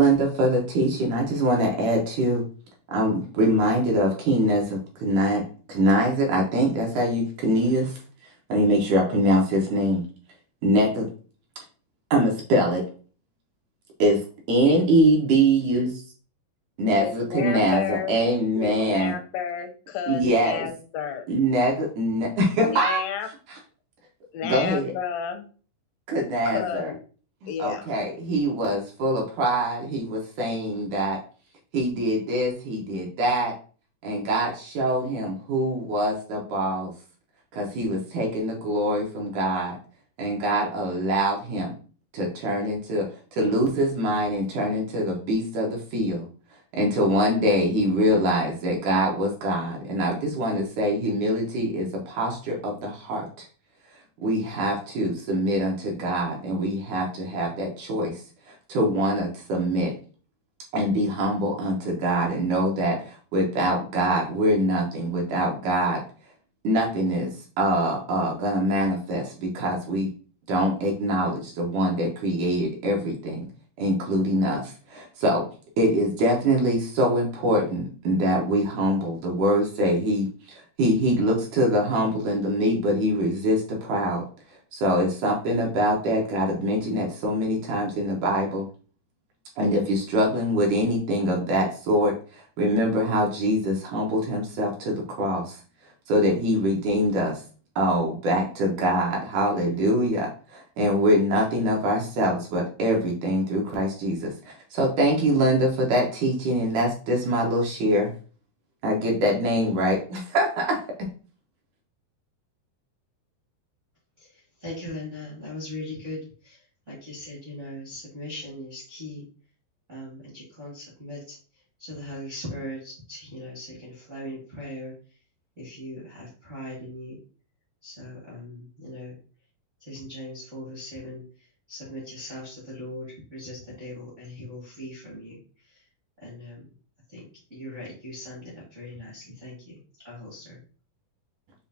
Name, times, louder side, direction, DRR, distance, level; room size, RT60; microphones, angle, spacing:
voice 1, 0.0-2.4 2.9-8.0 8.5-10.0 10.6-11.1 12.1-12.9 14.0-15.9 16.8-19.1 20.1-20.7 21.3-23.0 24.4-24.9 26.1-26.9 27.6-31.2 31.7-33.6 34.0-36.9 37.5-39.8 40.2-41.8 42.1-46.3 46.7-53.5 54.2-58.2 58.5-59.9 60.7-66.0 66.6-70.1 70.5-73.5 73.8-75.5 75.8-84.2 84.7-88.7 89.6-95.6 96.1-97.4 97.8-108.1 108.8-111.1, equal, 75° right, 0 dB, 2.0 m, -24 dB
voice 2, 17.0-18.1 18.6-21.3 22.6-23.3 24.3-25.5 26.5-27.0 27.5-27.8, left 8 dB, 85° left, 6 dB, 2.3 m, -31 dB
voice 3, 114.6-116.6 116.9-119.2 119.9-121.3 121.8-124.9 125.6-127.2 127.8-129.2 129.8-131.2 131.7-135.4 136.2-136.6 137.1-137.2 137.5-139.8 140.0-140.6, left 1 dB, 50° right, -6 dB, 0.9 m, -39 dB
7.0 x 2.3 x 2.6 m, 0.39 s
omnidirectional pair, 4.0 m